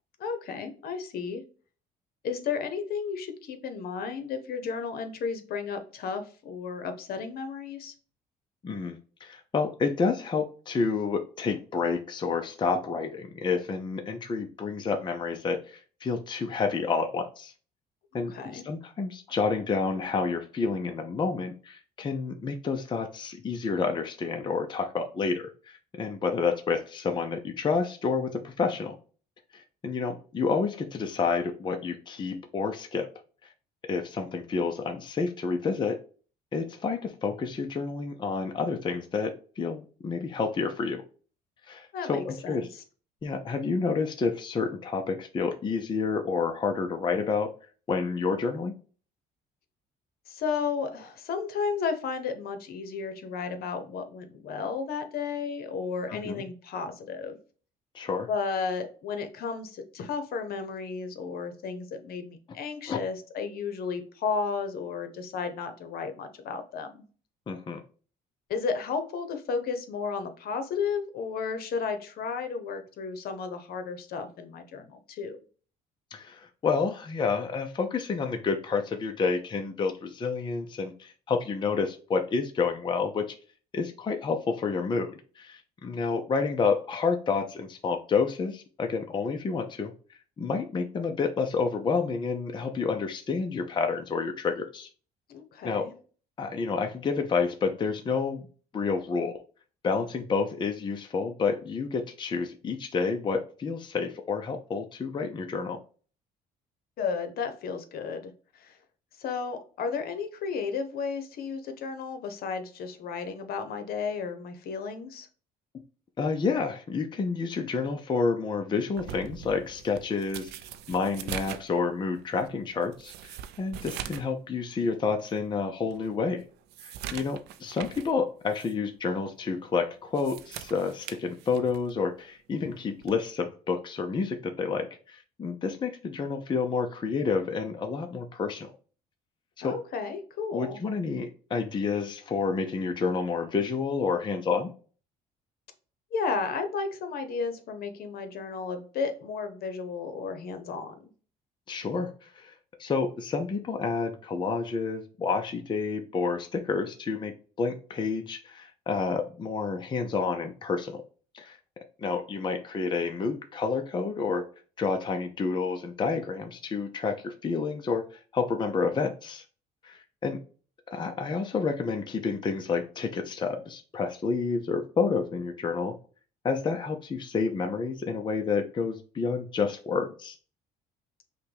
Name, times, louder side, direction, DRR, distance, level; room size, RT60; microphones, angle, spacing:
voice 1, 0.2-1.4 2.2-7.9 18.1-18.6 41.9-42.8 50.3-57.4 58.3-67.0 68.5-75.4 95.3-95.9 107.0-108.8 109.2-115.3 139.6-140.8 146.1-151.0, left 5 dB, 65° left, 8 dB, 0.9 m, -33 dB
voice 2, 8.6-17.5 18.1-29.0 29.5-33.1 33.9-36.0 36.5-41.0 41.7-42.7 43.2-47.5 47.9-48.7 56.1-56.4 57.9-58.3 62.9-63.0 67.5-67.8 76.1-83.4 83.7-89.9 90.4-94.9 95.6-95.9 96.4-98.5 98.7-99.4 99.8-105.8 116.2-120.5 120.9-126.4 126.8-138.7 139.6-139.7 140.5-144.7 151.7-152.5 152.8-161.0 161.3-161.6 162.0-164.4 164.8-168.0 168.3-169.4 169.8-170.4 170.9-175.9 176.4-180.4, left 5 dB, 30° left, 4 dB, 0.6 m, -29 dB
sound 1, 119.0-124.4 124.7-124.8 125.4-125.5 125.9-128.1 128.5-128.7 130.0-131.9 133.0-133.2, right 10 dB, 80° right, 0.4 m, -42 dB
5.6 x 2.3 x 3.3 m, 0.39 s
cardioid pair, 110°, 17 cm